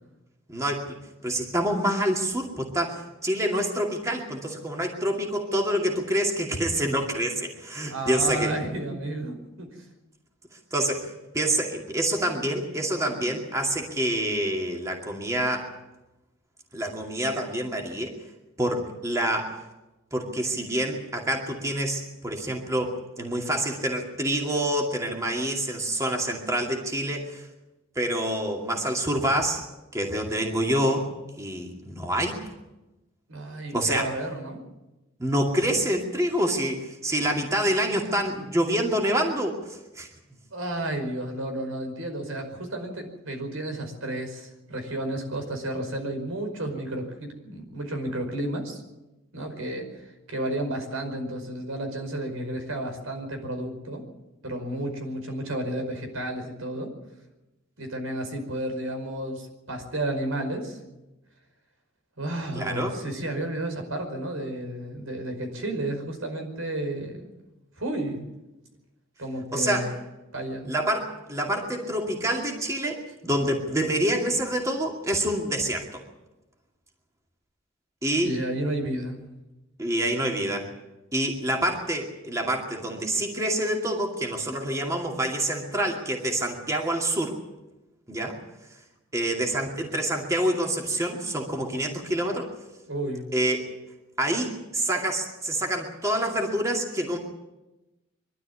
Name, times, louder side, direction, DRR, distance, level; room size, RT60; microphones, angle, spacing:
voice 1, 0.5-0.9 1.2-8.5 10.7-15.7 16.7-18.2 18.6-19.5 20.1-27.5 28.0-29.6 29.9-31.1 31.4-32.4 33.7-34.1 35.2-40.1 62.5-63.0 69.5-69.9 70.7-76.0 78.0-78.3 79.8-80.7 81.1-87.4 88.1-88.4 89.1-92.5 93.3-93.7 94.2-97.2, right 1 dB, 15° right, 1 dB, 2.4 m, -27 dB
voice 2, 7.9-9.9 33.3-34.6 40.5-48.8 49.3-54.0 54.4-56.9 57.8-60.8 62.2-67.3 67.8-68.3 69.2-69.9 70.3-70.7 78.2-79.2 92.9-93.3, right 1 dB, 85° right, 4 dB, 5.3 m, -32 dB
24.0 x 12.5 x 9.7 m, 1.0 s
head